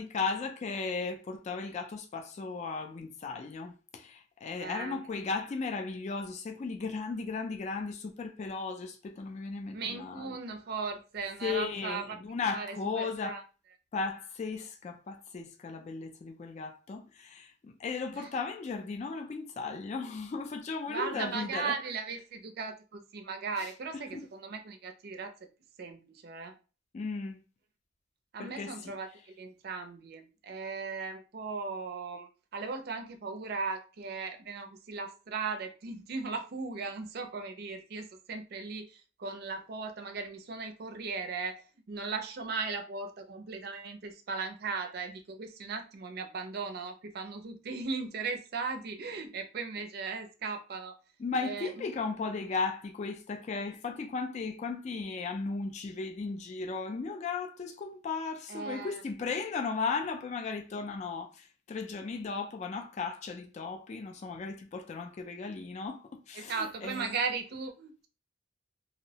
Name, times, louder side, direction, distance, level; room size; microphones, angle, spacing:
voice 1, 0.0-10.4 11.4-13.4 13.9-21.7 23.6-24.3 26.9-27.4 28.4-28.9 51.2-67.1, left 4 dB, 35° left, 0.3 m, -36 dB
voice 2, 4.6-5.0 9.7-12.2 12.5-13.4 18.1-18.3 20.9-25.3 25.8-26.5 28.3-50.9 51.4-51.7 58.5-59.0 66.4-68.1, right 4 dB, 55° right, 0.4 m, -37 dB
2.7 x 2.0 x 2.7 m
head